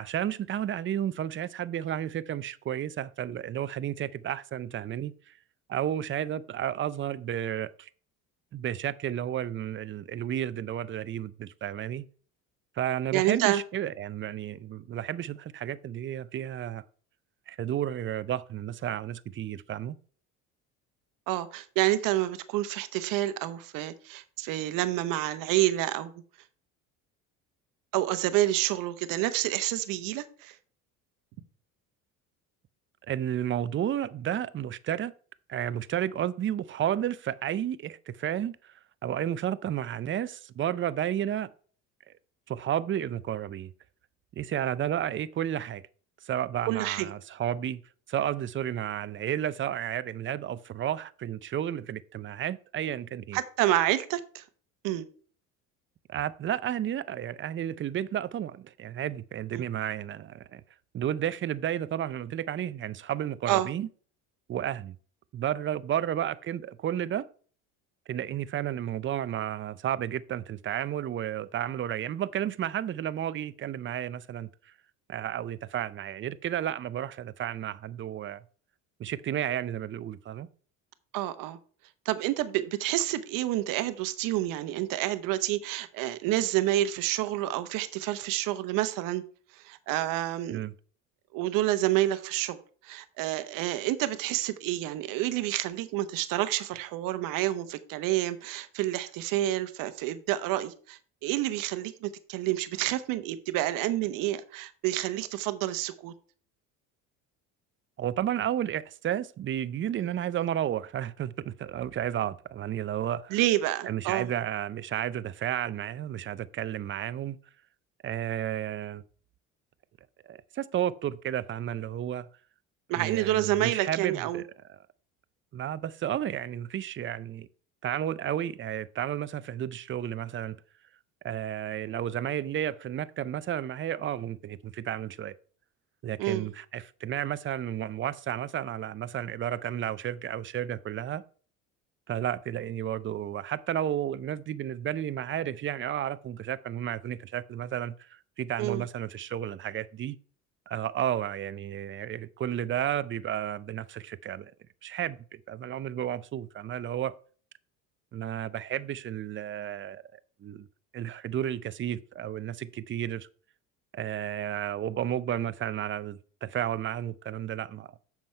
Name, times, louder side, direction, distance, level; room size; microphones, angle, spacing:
voice 1, 0.0-5.3 5.7-7.9 8.5-12.1 12.8-16.8 17.5-20.0 33.1-35.1 35.5-38.7 39.0-41.5 42.1-42.2 42.5-43.7 44.4-45.8 46.2-47.8 48.1-53.4 56.1-60.6 60.9-63.9 64.5-65.0 65.3-67.3 68.1-74.5 75.1-78.4 79.0-80.5 90.5-90.7 108.0-113.4 113.8-117.4 118.0-119.0 120.3-122.3 122.9-124.4 125.5-127.5 127.8-130.6 131.2-135.3 136.0-141.2 142.1-148.1 148.4-150.2 150.7-154.5 154.8-157.2 158.1-160.7 160.9-163.3 163.9-167.9, right 11 dB, 35° right, 0.5 m, -32 dB
voice 2, 13.1-13.6 21.3-26.1 27.9-30.6 46.7-47.1 53.3-54.4 54.8-55.1 59.5-59.6 63.5-63.7 81.1-81.6 82.0-89.2 89.5-90.6 91.3-92.6 92.8-106.1 113.3-114.3 122.9-124.4 136.2-136.5 148.6-148.8, right 14 dB, 70° right, 1.0 m, -28 dB
7.5 x 6.0 x 4.4 m
supercardioid pair, 90°, 35 cm